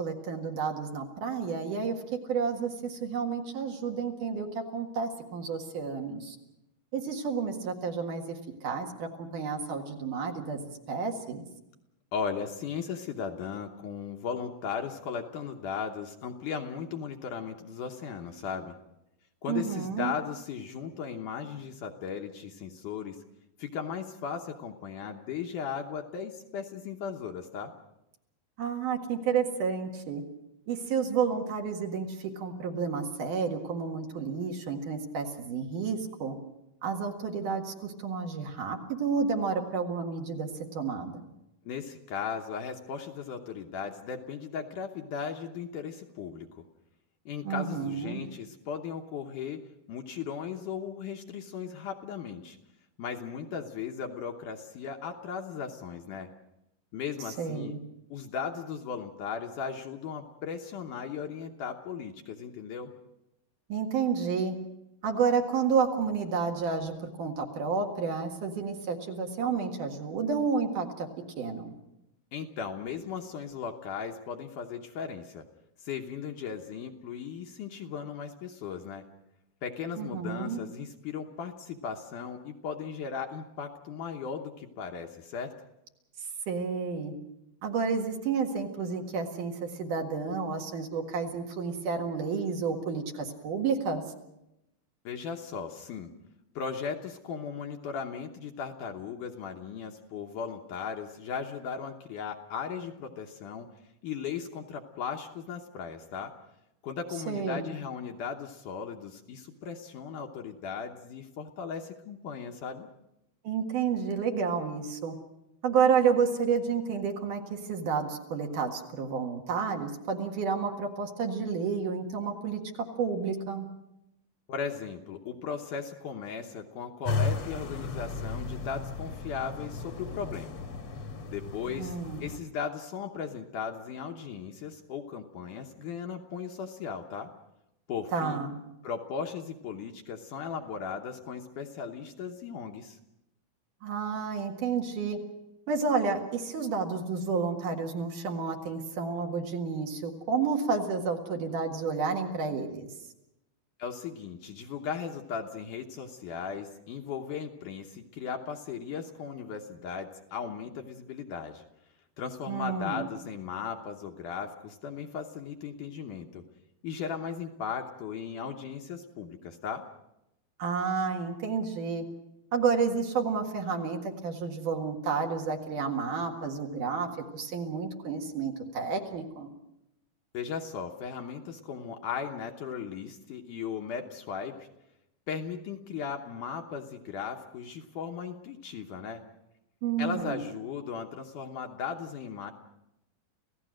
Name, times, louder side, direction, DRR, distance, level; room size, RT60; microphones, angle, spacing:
voice 1, 0.0-6.4 6.9-10.6 10.9-11.5 19.5-20.1 28.6-30.2 30.7-36.4 36.8-41.1 47.4-48.2 57.4-57.8 63.7-64.5 65.0-71.1 71.4-71.7 80.0-80.6 86.5-87.1 87.6-94.0 107.3-107.7 113.4-115.2 115.6-122.6 123.0-123.7 131.7-132.2 138.1-138.6 143.8-145.2 145.7-152.9 162.5-163.1 170.6-172.0 172.5-179.5 189.8-190.4, right 5 dB, 60° right, 3 dB, 3.1 m, -30 dB
voice 2, 12.1-18.8 19.4-23.2 23.6-27.7 41.7-46.6 47.3-49.6 49.9-52.6 53.0-56.3 56.9-57.8 58.1-62.9 72.3-75.4 75.8-79.0 79.6-85.5 95.0-96.1 96.6-103.7 104.0-106.3 106.8-112.9 124.5-130.6 131.2-137.3 137.9-138.4 138.8-143.0 153.8-161.6 162.2-166.4 166.8-169.9 180.3-184.7 185.3-189.2 190.0-192.5, left 6 dB, 70° left, 3 dB, 2.3 m, -37 dB
sound 1, 127.0-132.4, left 4 dB, 50° left, 1.9 m, -35 dB
29.0 x 16.5 x 6.3 m, 0.86 s
omnidirectional pair, 4.4 m